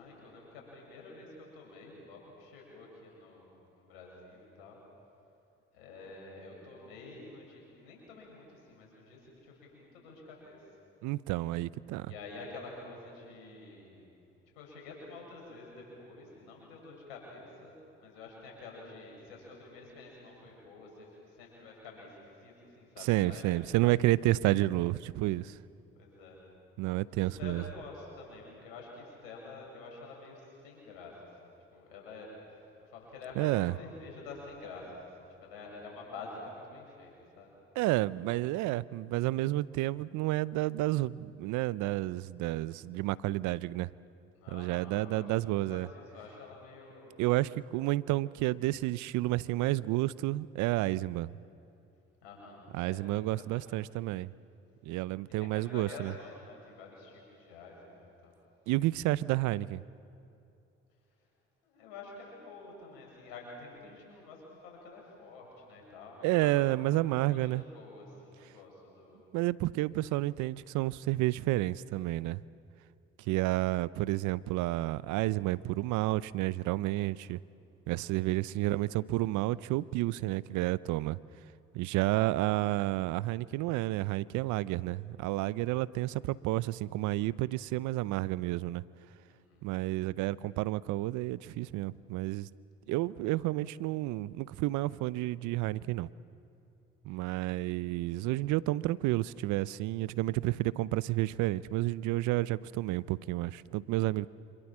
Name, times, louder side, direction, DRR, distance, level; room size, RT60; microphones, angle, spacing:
voice 1, 0.0-4.8 5.7-10.7 12.0-14.1 14.5-17.7 18.0-23.6 25.3-25.5 25.9-26.4 27.1-37.5 44.4-47.3 52.2-53.0 53.3-54.0 55.4-58.4 61.6-69.3 73.2-73.6 78.5-78.8 82.1-82.3 89.3-89.7 97.1-97.4, left 3 dB, 85° left, -1 dB, 7.3 m, -49 dB
voice 2, 11.0-12.1 23.1-25.5 26.8-27.6 33.4-33.7 37.8-43.9 44.5-45.9 47.2-51.3 52.7-54.3 54.9-56.1 58.7-59.8 66.2-67.6 69.3-72.4 73.3-77.4 77.9-81.2 81.7-88.8 89.6-92.5 92.9-96.1 97.1-104.3, right 17 dB, 75° right, 19 dB, 0.7 m, -30 dB
27.0 x 27.0 x 7.4 m, 2.8 s
hypercardioid pair, 55°, 30 cm